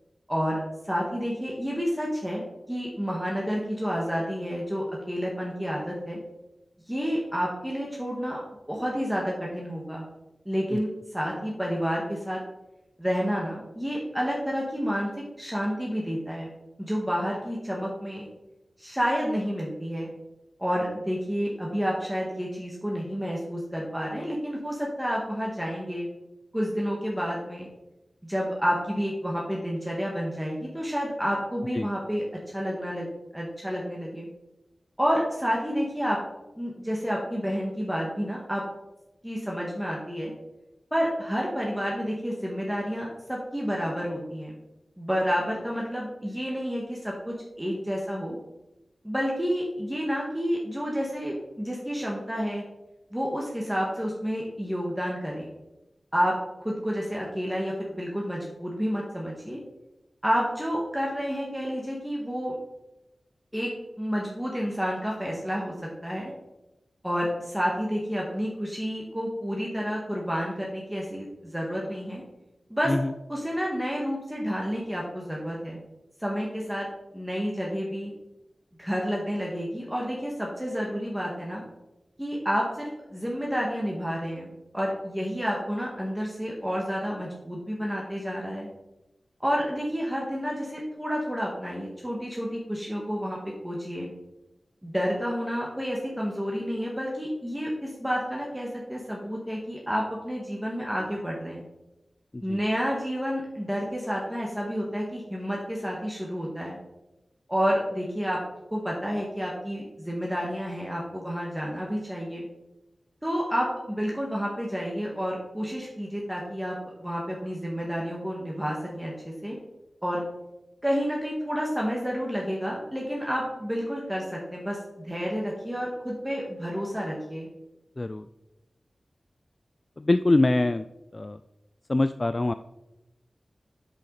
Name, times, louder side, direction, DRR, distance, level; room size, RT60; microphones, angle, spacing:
voice 1, 0.3-6.2 6.9-8.4 8.7-10.1 10.5-12.4 13.0-15.1 15.4-16.5 16.8-18.3 18.8-20.1 20.6-26.1 26.5-27.7 28.2-33.1 33.3-34.3 35.0-36.2 36.6-38.6 39.2-40.3 40.9-44.6 45.0-48.4 49.0-52.6 53.1-55.5 56.1-59.6 60.2-62.5 63.5-63.7 64.0-65.7 66.0-66.3 67.0-72.2 72.7-72.9 73.3-75.8 76.2-76.9 77.1-78.1 78.8-81.6 82.2-84.5 84.7-88.7 89.4-94.1 94.8-101.6 102.4-106.8 107.5-108.4 108.7-112.5 113.2-119.6 120.0-120.2 120.8-127.5, equal, 5° right, -3 dB, 1.8 m, -30 dB
voice 2, 130.0-130.8 131.1-131.4 131.9-132.5, left 2 dB, 35° left, 11 dB, 0.3 m, -24 dB
8.1 x 8.1 x 4.1 m, 0.96 s
wide cardioid pair, 55°, 0 cm